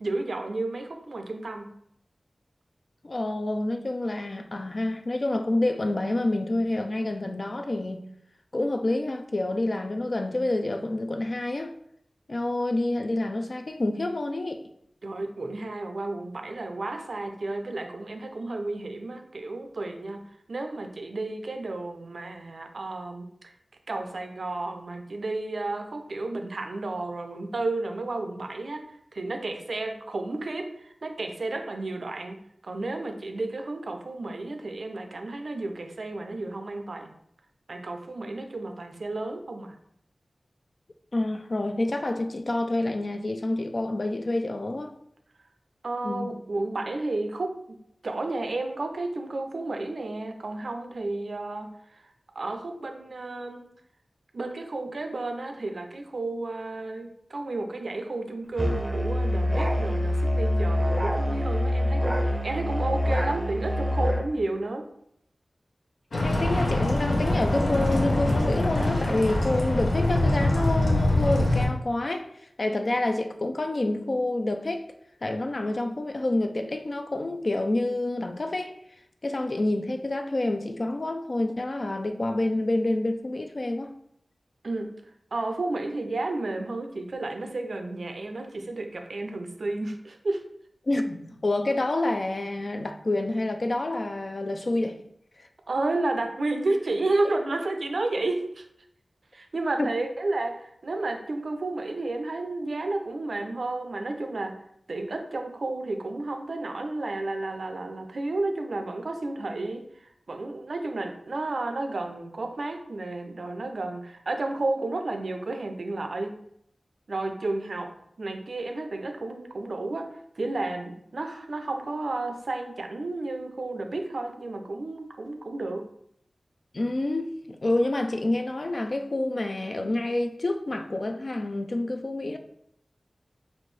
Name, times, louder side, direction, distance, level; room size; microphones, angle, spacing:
voice 1, 0.0-1.7 15.0-23.3 23.9-28.9 29.1-37.1 37.7-39.8 45.8-51.7 52.4-53.7 54.3-64.9 84.6-84.9 85.3-90.4 95.7-98.6 99.3-104.6 104.9-109.9 110.3-116.4 117.1-125.9, right 2 dB, 75° right, 0.5 m, -32 dB
voice 2, 3.0-8.1 8.5-11.7 12.3-14.6 41.1-44.9 46.0-46.4 66.2-74.9 75.2-78.8 79.2-83.9 90.8-95.0 95.4-95.5 99.8-99.9 126.7-132.4, left 2 dB, 55° left, 0.4 m, -28 dB
Musical instrument, 58.6-64.3, equal, 30° right, 0.5 m, -25 dB
sound 1, 66.1-71.6, left 1 dB, 85° left, 0.7 m, -24 dB
4.2 x 2.6 x 3.2 m
wide cardioid pair, 55°, 0 cm